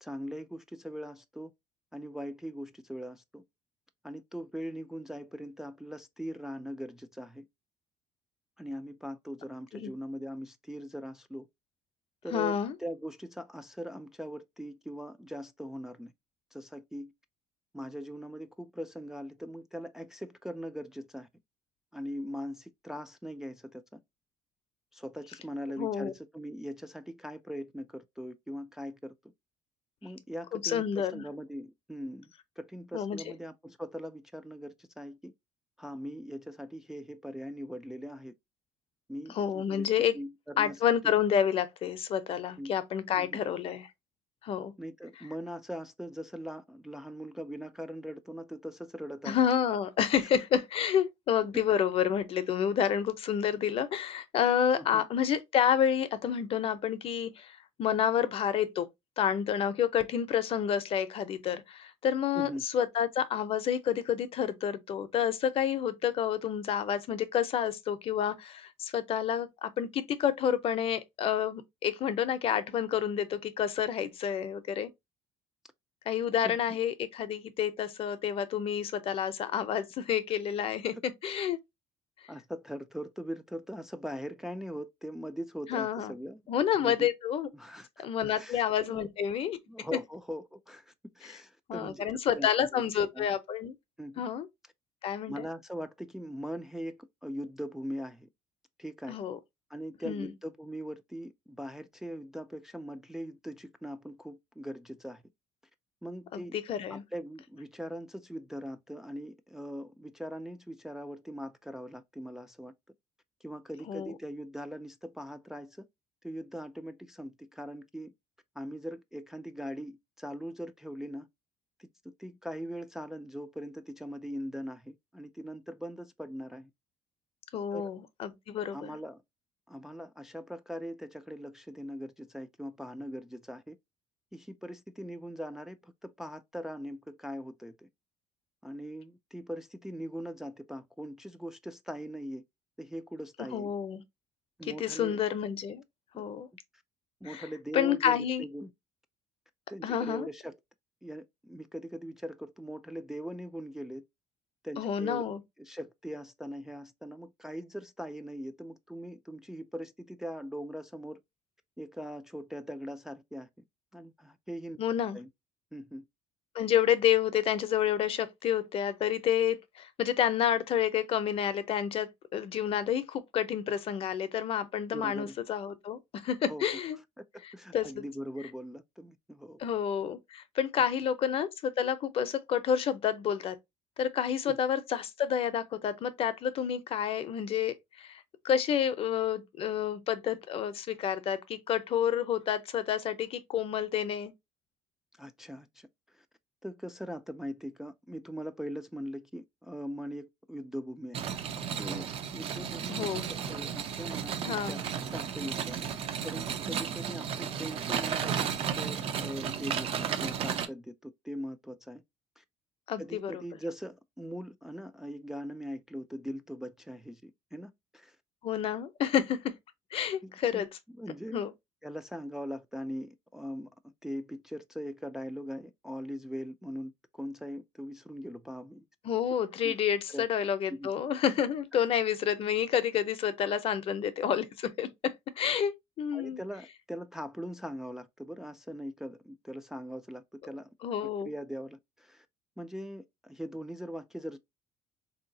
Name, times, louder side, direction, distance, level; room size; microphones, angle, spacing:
voice 1, 0.0-1.5 1.9-3.4 4.0-7.5 8.6-11.5 12.2-16.1 16.5-17.1 17.7-21.3 21.9-24.0 24.9-29.1 30.0-35.3 35.8-38.3 39.1-39.9 40.1-41.2 42.6-42.7 43.2-43.4 44.8-49.3 54.8-55.1 62.3-62.6 76.4-76.6 82.3-86.5 86.8-87.1 87.5-88.0 88.4-88.6 88.9-89.0 89.7-92.8 93.1-93.3 94.0-94.2 95.3-98.3 98.8-99.2 99.7-105.2 106.0-106.6 106.9-112.7 113.4-115.8 116.2-118.1 118.6-121.3 121.8-126.7 127.7-127.9 128.7-129.2 129.7-133.8 134.3-137.9 138.6-142.4 142.8-143.7 144.6-145.2 146.1-146.2 147.2-148.7 149.7-150.6 151.0-154.0 154.6-155.2 155.6-161.2 161.8-163.5 163.9-164.8 165.1-165.3 165.7-166.0 174.9-175.4 176.5-176.6 177.2-179.6 180.8-180.9 184.5-184.6 195.2-196.3 196.6-201.5 201.8-212.0 212.4-212.5 213.0-218.2 220.2-220.6 220.9-221.5 221.8-228.8 229.6-229.7 230.1-230.3 230.7-230.9 236.1-240.7 241.0-242.3 242.6-244.4, equal, 5° right, 0.3 m, -41 dB
voice 2, 12.3-12.7 25.8-26.1 30.5-31.2 32.9-33.2 39.4-40.2 40.6-43.9 44.4-44.7 49.3-58.9 59.2-74.9 76.1-81.6 85.7-86.1 86.5-87.5 88.0-89.6 91.7-93.7 94.2-94.5 95.0-95.4 99.1-99.4 100.0-100.3 106.3-107.0 113.9-114.1 127.5-129.0 143.5-144.0 144.6-145.8 146.2-146.5 147.2-147.4 147.7-148.4 149.8-150.3 154.8-155.4 164.8-165.2 166.5-177.0 177.4-178.0 179.6-183.6 184.0-194.3 202.9-203.3 204.5-204.8 212.9-213.4 218.4-219.5 219.9-220.7 221.3-221.5 229.0-235.7 236.0-236.4 240.8-241.3, left 9 dB, 50° left, 0.6 m, -29 dB
sound 1, 201.1-210.7, right 7 dB, 50° right, 0.5 m, -34 dB
3.6 x 2.7 x 2.6 m
cardioid pair, 110°, 12 cm